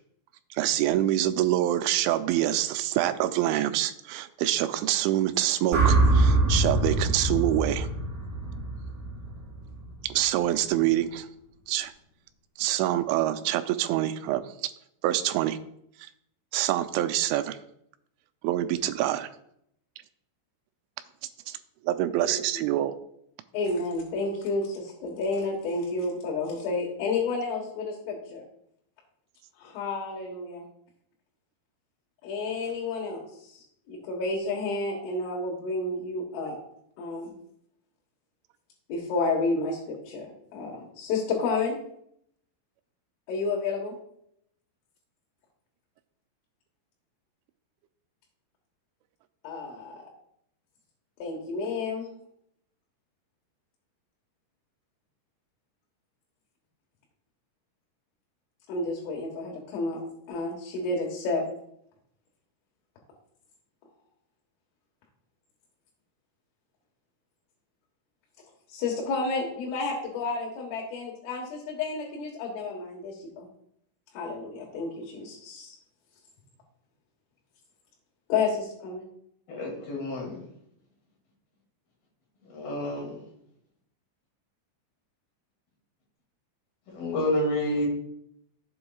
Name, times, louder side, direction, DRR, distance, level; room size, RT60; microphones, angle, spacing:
voice 1, 0.5-7.9 10.1-11.3 11.7-11.9 12.6-14.4 15.0-15.6 16.5-17.6 18.4-19.3 21.5-21.6 21.8-22.9, right 13 dB, 85° right, 9 dB, 2.8 m, -26 dB
sound 1, 5.7-9.9, right 2 dB, 30° right, 2.2 m, -24 dB
voice 2, 23.5-28.4 29.6-30.7 32.2-36.6 37.0-37.3 38.9-41.8 43.3-43.9 49.4-50.1 51.2-52.1 58.7-60.0 60.3-61.4 68.7-73.5 74.2-75.8 78.3-79.1, left 3 dB, 85° left, -2 dB, 4.0 m, -31 dB
voice 3, 79.5-80.4 82.5-83.2 86.9-87.9, left 1 dB, 55° left, -2 dB, 3.9 m, -29 dB
14.5 x 8.0 x 2.4 m, 0.73 s
omnidirectional pair, 5.6 m